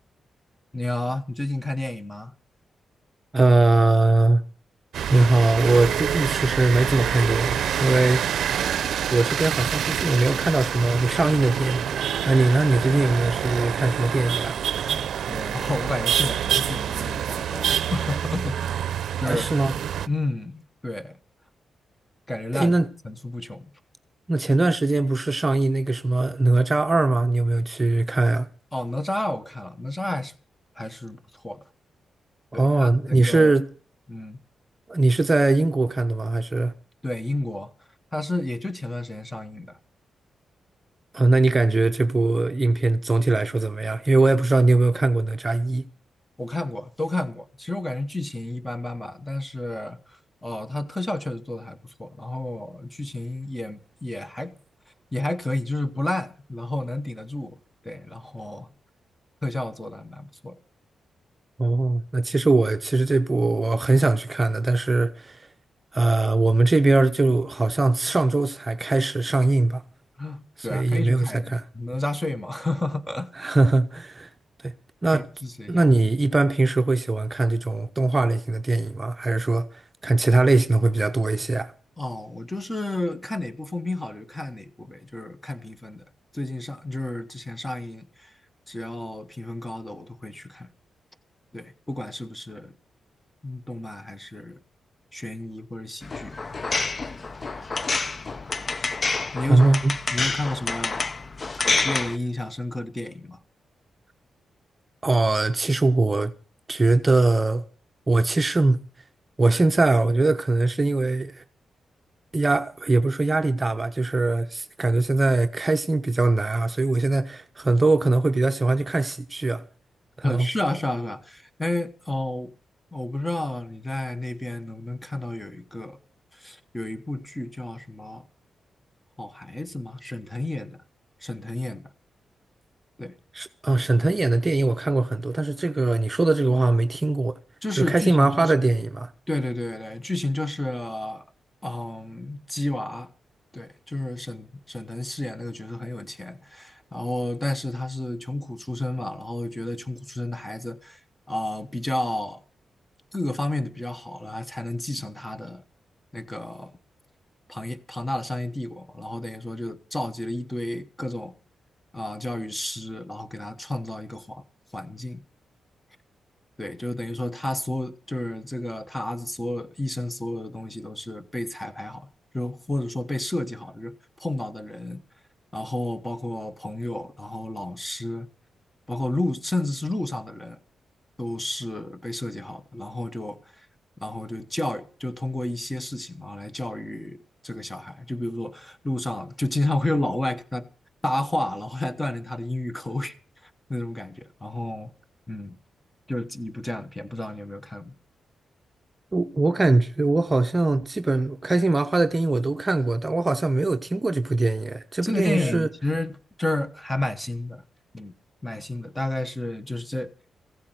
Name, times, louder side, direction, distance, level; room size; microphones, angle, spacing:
voice 1, 0.7-2.3 14.8-18.9 19.2-19.5 20.1-21.2 22.3-22.7 23.0-23.7 28.7-30.3 30.8-31.6 32.5-33.5 34.1-34.4 37.0-37.7 38.1-39.8 46.4-54.6 55.1-57.6 57.8-58.7 59.4-60.6 70.2-73.3 75.1-75.8 82.0-86.0 86.3-88.3 88.7-90.7 91.5-92.7 93.4-94.6 95.1-96.4 97.6-97.7 99.3-99.6 100.1-101.0 101.8-103.4 120.2-122.5 122.9-126.0 126.3-128.2 129.2-130.8 131.2-131.9 133.0-133.1 137.6-138.7 139.3-141.2 141.6-143.1 143.5-151.0 151.3-152.4 153.1-155.6 156.1-156.7 157.5-161.3 161.9-164.4 164.7-165.2 166.6-172.1 172.3-175.0 175.5-178.3 178.9-180.6 181.2-183.7 184.0-190.7 191.0-193.1 193.4-194.9 195.3-195.6 196.1-197.9 205.0-207.6 207.9-208.1 208.4-210.1, left 1 dB, 10° left, 1.0 m, -31 dB
voice 2, 3.3-4.4 5.1-8.2 9.1-14.6 19.2-19.7 22.5-22.9 24.3-28.5 32.5-33.7 34.9-36.7 41.1-45.9 61.6-65.5 65.9-69.8 70.6-71.6 73.4-74.3 74.6-74.7 75.0-75.3 75.7-81.7 99.5-99.9 105.0-106.3 106.7-107.6 108.1-108.8 109.4-111.4 112.3-119.6 120.2-120.5 133.3-137.3 137.8-139.1 199.1-205.7, right 2 dB, 25° right, 0.7 m, -21 dB
sound 1, 4.9-20.1, right 9 dB, 85° right, 0.5 m, -27 dB
sound 2, 96.0-102.2, left 3 dB, 35° left, 0.5 m, -28 dB
15.0 x 8.3 x 7.8 m
cardioid pair, 95°, 0 cm